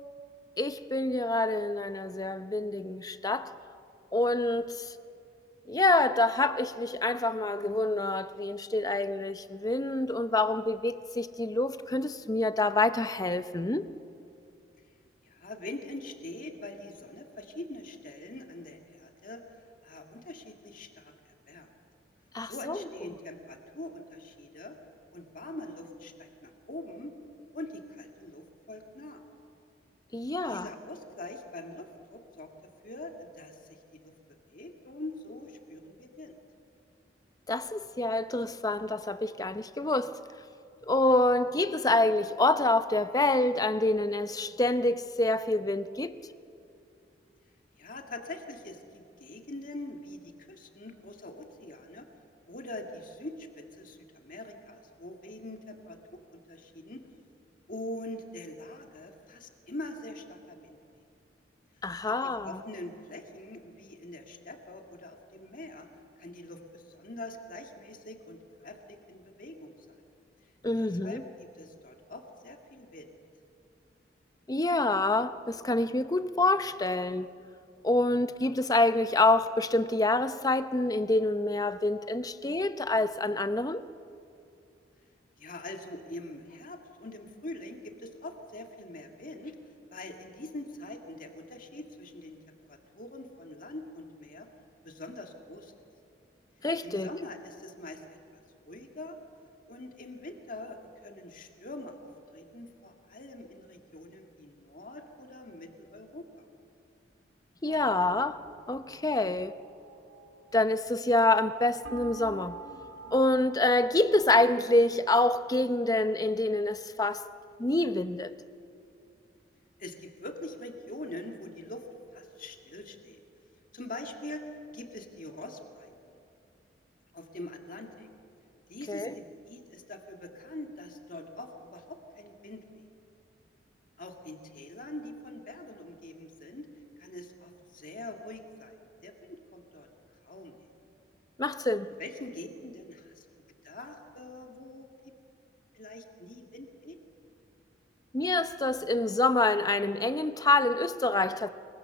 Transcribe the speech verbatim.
Ich bin gerade in einer sehr windigen Stadt und ja, da habe ich mich einfach mal gewundert, wie entsteht eigentlich Wind und warum bewegt sich die Luft? Könntest du mir da weiterhelfen? Ja, Wind entsteht, weil die Sonne verschiedene Stellen an der Erde äh, unterschiedlich stark erwärmt. Ach So entstehen so. Temperaturunterschiede und warme Luft steigt nach oben und die kalte Luft folgt nach. Ja, Dieser Ausgleich beim Luftdruck sorgt dafür, dass sich die Luft bewegt und so spüren wir Wind. das ist ja interessant, das habe ich gar nicht gewusst. Und gibt es eigentlich Orte auf der Welt, an denen es ständig sehr viel Wind gibt? Ja, tatsächlich, es gibt Gegenden wie die Küsten großer Ozeane oder die Südspitze Südamerikas, wo wegen Temperaturunterschieden und der Lage fast immer sehr starker Wind weht. Auf Aha. offenen Flächen wie in der Steppe oder auf dem Meer kann die Luft besonders gleichmäßig und kräftig in Bewegung sein. Deshalb Mhm. gibt es dort oft sehr viel Wind. Ja, das kann ich mir gut vorstellen. Und gibt es eigentlich auch bestimmte Jahreszeiten, in denen mehr Wind entsteht als an anderen? Ja, also im Herbst und im Frühling gibt es oft sehr viel mehr Wind, weil in diesen Zeiten der Unterschied zwischen den Temperaturen von Land und Meer besonders groß ist. Im Richtig. Sommer ist es meist etwas ruhiger und im Winter können Stürme auftreten, vor allem in Regionen wie Nord- oder Mitteleuropa. Ja, okay. Dann ist es ja am besten im Sommer. Und äh, gibt es eigentlich auch Gegenden, in denen es fast nie windet? Es gibt wirklich Regionen, wo die Luft fast stillsteht. Zum Beispiel gibt es die Rossbeiten auf dem Atlantik. Dieses Okay. Gebiet ist dafür bekannt, dass dort oft überhaupt kein Wind weht. Auch in Tälern, die von Bergen umgeben sind, kann es oft sehr ruhig sein. Der Wind kommt dort kaum hin. Macht Sinn. In welchen Gegenden hast du gedacht, äh, wo vi- vielleicht nie Wind weht? Mir ist das im Sommer in einem engen Tal in Österreich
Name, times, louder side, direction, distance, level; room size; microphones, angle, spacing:
voice 1, 0.6-3.5 4.1-4.9 5.7-13.9 22.3-22.8 30.1-30.7 37.5-40.2 40.8-46.1 61.8-62.6 70.6-71.2 74.5-77.3 77.8-83.8 96.6-97.1 107.6-108.4 108.7-109.5 110.5-112.6 113.1-117.3 117.6-118.3 128.9-129.1 141.4-141.9 148.1-151.5, left 2 dB, 20° left, 0.7 m, -27 dB
voice 2, 15.2-19.4 19.8-21.7 22.4-24.8 25.1-27.1 27.5-29.2 30.4-32.5 32.8-34.1 34.5-36.4 47.8-52.1 52.5-57.0 57.7-60.8 62.1-65.9 66.2-70.0 70.8-73.1 85.4-89.6 89.9-94.5 94.8-95.7 96.8-99.2 99.7-106.5 119.8-123.2 123.7-125.9 127.1-128.1 128.7-132.6 134.0-136.7 137.0-139.9 140.2-140.6 142.0-143.3 143.6-144.9 145.7-147.0, left 1 dB, 45° left, 2.0 m, -44 dB
sound 1, 107.7-111.5 111.8-114.5, right 3 dB, 85° right, 2.8 m, -48 dB
28.0 x 23.0 x 7.0 m
head